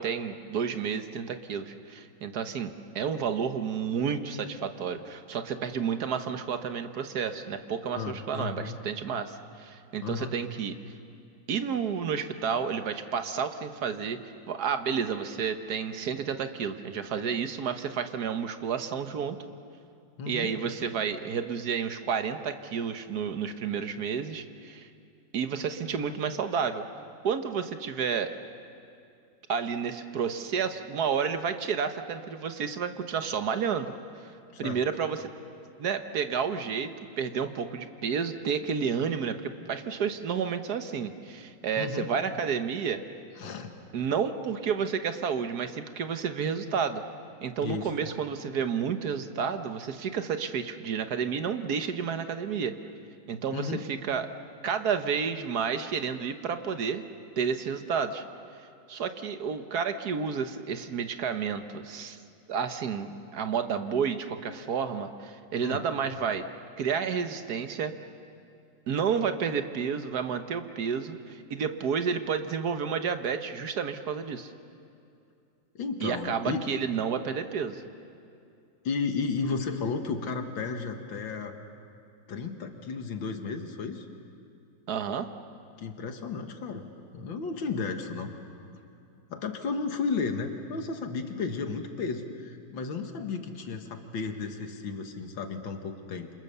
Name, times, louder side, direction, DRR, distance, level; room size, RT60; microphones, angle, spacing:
voice 1, 0.0-10.7 11.5-14.2 14.5-19.4 20.3-24.9 25.3-26.8 27.2-28.3 29.5-33.9 34.6-35.3 35.8-43.0 43.9-47.0 47.4-52.7 53.3-54.3 54.6-57.0 57.4-58.2 58.9-62.2 62.5-66.5 66.8-67.9 68.9-74.5 76.0-77.8 84.9-85.3, right 6 dB, 60° right, 8 dB, 1.6 m, -31 dB
voice 2, 8.0-8.8 10.0-10.3 20.2-20.5 34.5-34.8 41.8-42.1 43.4-43.8 47.6-47.9 53.5-53.8 65.6-65.9 75.7-76.7 78.8-81.6 82.3-84.1 85.8-86.9 87.1-88.3 89.3-96.4, left 4 dB, 85° left, 5 dB, 2.4 m, -33 dB
28.5 x 26.5 x 6.9 m, 2.5 s
omnidirectional pair, 2.1 m